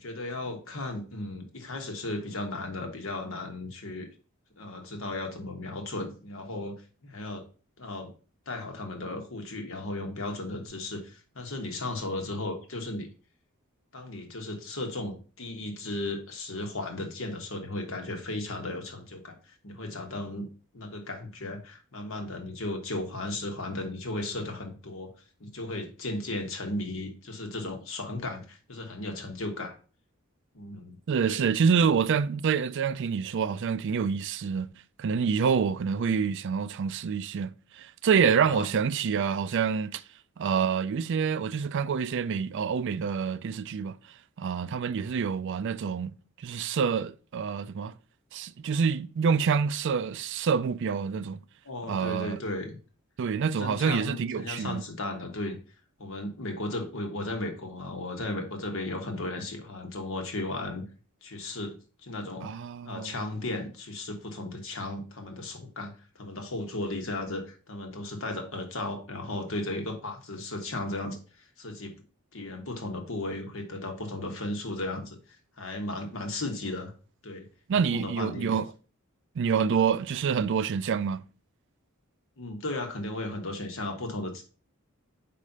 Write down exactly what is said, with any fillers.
觉得要看，嗯，一开始是比较难的，比较难去呃知道要怎么瞄准，然后你还要呃戴好他们的护具，然后用标准的姿势。但是你上手了之后，就是你当你就是射中第一支十环的箭的时候，你会感觉非常的有成就感，你会找到那个感觉，慢慢的你就九环十环的你就会射的很多，你就会渐渐沉迷，就是这种爽感，就是很有成就感。嗯，是是，其实我这样这这样听你说，好像挺有意思的，可能以后我可能会想要尝试一下。这也让我想起啊，好像呃有一些我就是看过一些美呃欧美的电视剧吧，啊、他们也是有玩那种就是射呃怎么就是用枪射射目标的那种，哦，对对呃对，对，那种好真像也是挺有趣的。枪真枪上子弹的，对，我们美国这我我在美国嘛，我在美国这边有很多人喜欢周末去玩，去试去那种啊、呃枪店去试不同的枪，他们的手感、他们的后坐力这样子，他们都是戴着耳罩，然后对着一个靶子射枪这样子，射击敌人不同的部位会得到不同的分数这样子，还蛮蛮刺激的。对，那你不同的话你有有你有很多就是很多选项吗？嗯，对啊，肯定会有很多选项啊，不同的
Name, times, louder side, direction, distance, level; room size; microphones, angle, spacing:
voice 1, 0.0-4.1 4.6-6.7 7.0-7.4 7.8-8.1 8.5-13.1 13.9-20.5 20.7-25.1 25.4-29.8 30.5-31.0 31.2-31.5 31.7-31.9 38.3-38.7 44.6-44.8 51.6-52.8 53.6-55.6 56.0-60.8 61.2-61.8 62.0-62.5 62.8-71.9 72.3-76.9 77.2-77.5 77.7-78.6 82.4-84.4, left 2 dB, 65° left, 1.4 m, -35 dB
voice 2, 31.1-34.7 35.0-40.0 40.4-44.0 44.4-47.9 48.3-51.4 51.9-52.4 53.2-54.8 62.4-63.1 77.7-78.7 79.4-81.2, right 6 dB, 55° right, 0.4 m, -27 dB
4.9 x 4.3 x 5.3 m
head